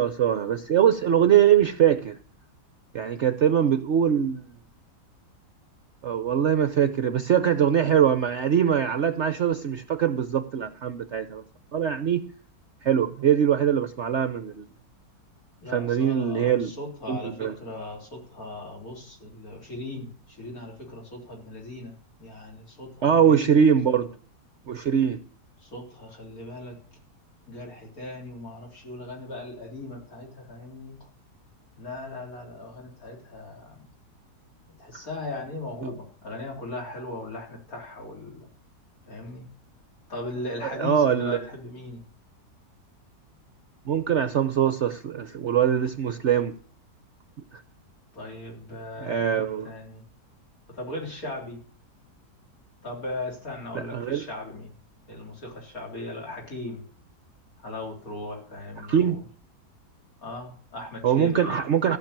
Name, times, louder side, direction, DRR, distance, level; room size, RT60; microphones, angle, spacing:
voice 1, 0.0-2.2 2.9-4.5 6.0-11.4 11.7-12.2 12.8-14.7 15.7-16.7 17.1-17.5 23.0-24.1 24.7-25.2 35.8-35.9 40.6-41.4 43.9-46.5 49.0-49.7 53.7-54.3 58.8-59.2 61.0-62.0, right 8 dB, 55° right, 11 dB, 0.8 m, -22 dB
voice 2, 15.6-23.6 25.6-26.8 27.5-31.1 31.8-33.9 34.8-38.5 39.1-39.5 40.1-42.0 48.1-50.0 50.7-51.6 52.8-54.8 55.1-56.8 57.6-59.2 60.2-61.5, left 2 dB, 55° left, 0 dB, 4.4 m, -38 dB
15.0 x 6.0 x 8.8 m, 0.43 s
omnidirectional pair, 1.8 m